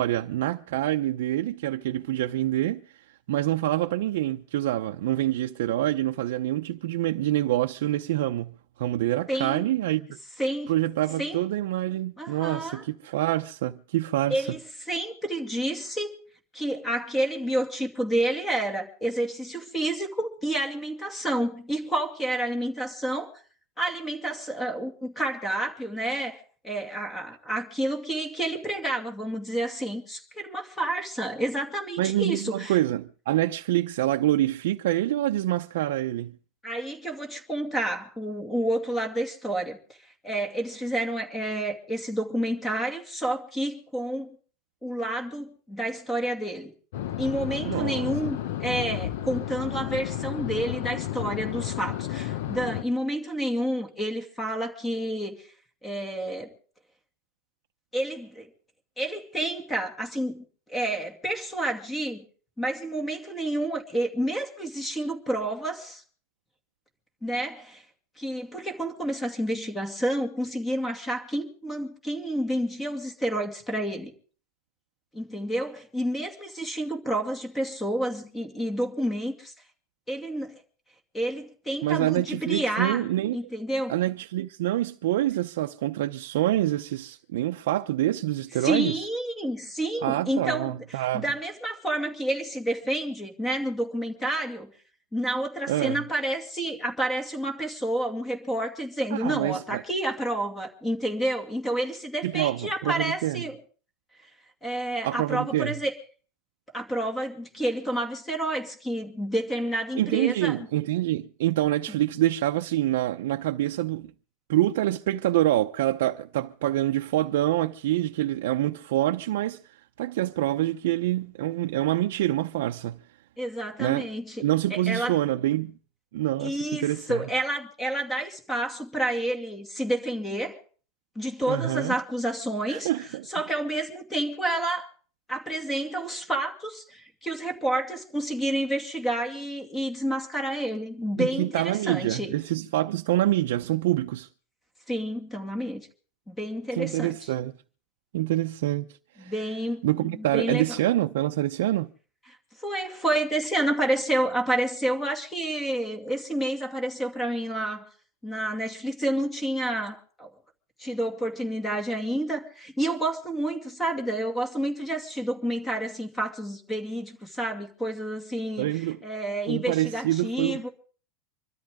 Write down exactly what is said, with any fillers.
na carne dele, que era o que ele podia vender, mas não falava pra ninguém que usava. Não vendia esteroide, não fazia nenhum tipo de, me- de negócio nesse ramo. O ramo dele era Sem, carne, aí sem, projetava sem, toda a imagem. Nossa, aham. que farsa, que Ele farsa. sempre disse que aquele biotipo dele era exercício físico e alimentação. E qual que era a alimentação? A alimentação, ah, o, o cardápio, né? É, a- a- aquilo que, que ele pregava, vamos dizer assim. Isso que era uma farsa, Mas exatamente me diz isso. uma coisa, a Netflix, ela glorifica ele ou ela desmascara ele? Aí que eu vou te contar o, o outro lado da história. É, eles fizeram é, esse documentário, só que com o lado da história dele. Em momento nenhum Nossa. é, contando a versão dele da história dos fatos. Dan, em momento nenhum ele fala que é, ele, ele tenta, assim, é, persuadir, mas em momento nenhum, é, mesmo existindo provas, né? Que, porque quando começou essa investigação, conseguiram achar quem, man- quem vendia os esteroides para ele, entendeu? E mesmo existindo provas de pessoas e, e documentos, ele, n- ele tenta Mas a Netflix nem, ludibriar, nem a entendeu? Netflix não expôs essas contradições, esses nenhum fato desse dos esteroides? Sim, sim. Ah, Então, tá, da tá. mesma forma que ele se defende, né, no documentário, na outra cena Ah, aparece aparece uma pessoa, um repórter dizendo, ah, não, ó, mas tá ah, aqui a prova, entendeu? Então ele se que defende e prova? Prova do quê? aparece é, A a prova do prova, por quê? exemplo, a prova de que ele tomava esteroides, que determinada Entendi, empresa. entendi. Então, a Netflix deixava assim na, na cabeça do pro telespectador, ó, o cara tá, tá pagando de fodão aqui, de que ele é muito forte, mas tá aqui as provas de que ele é, um- é uma mentira, uma farsa, né? Exatamente. Não se E- Ela posiciona bem. Nossa, que Isso, interessante. ela, ela dá espaço para ele se defender de todas as Aham. acusações, só que ao mesmo tempo ela apresenta os fatos que os repórteres conseguiram investigar e, e desmascarar ele. E Bem que tá na mídia. interessante. Esses fatos estão na mídia, são públicos. Sim, então na mídia. Bem Que interessante. interessante. Interessante. Bem, Documentário. bem É desse legal. ano? Foi lançado esse ano? Foi, foi desse ano, apareceu, apareceu, acho que esse mês apareceu para mim lá na Netflix, eu não tinha tido a oportunidade ainda, e eu gosto muito, sabe, Dan? Eu gosto muito de assistir documentário, assim, fatos verídicos, sabe, coisas Eu assim, lembro, é, um parecido foi o investigativo.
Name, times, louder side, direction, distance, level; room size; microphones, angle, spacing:
voice 1, 0.0-2.8 3.3-10.2 10.7-14.5 32.0-36.3 47.7-48.1 81.8-83.4 83.9-89.0 90.0-91.2 95.7-96.0 99.1-99.8 102.2-103.4 105.0-105.8 110.0-114.1 114.5-123.0 123.8-124.1 124.4-125.7 126.1-127.2 131.5-131.9 132.7-133.3 141.2-144.3 146.7-147.5 148.1-148.9 149.2-149.3 149.8-151.9 168.6-169.0 169.5-170.6, right 14 dB, 80° right, 0.7 m, -26 dB
voice 2, 9.3-9.7 10.4-10.7 11.2-11.4 12.2-12.8 14.3-14.6 14.9-16.1 16.5-23.3 23.8-32.8 36.6-39.8 40.2-44.3 44.8-46.7 47.2-55.5 55.8-56.5 57.9-58.5 59.0-62.2 62.6-66.0 67.2-67.8 68.2-74.1 75.1-79.5 80.1-80.5 81.1-83.9 88.6-94.7 95.1-103.6 104.6-105.9 106.7-110.7 111.9-112.0 123.4-124.4 124.7-125.2 126.4-130.6 131.2-132.9 133.3-134.9 135.3-142.3 144.9-145.8 146.3-147.3 149.2-150.7 152.6-157.9 158.2-160.3 160.8-168.7 169.0-170.7, right 1 dB, 10° left, 2.4 m, -29 dB
sound 1, 46.9-52.8, left 12 dB, 70° left, 1.1 m, -32 dB
25.5 x 13.0 x 3.7 m
supercardioid pair, 160°, 0 cm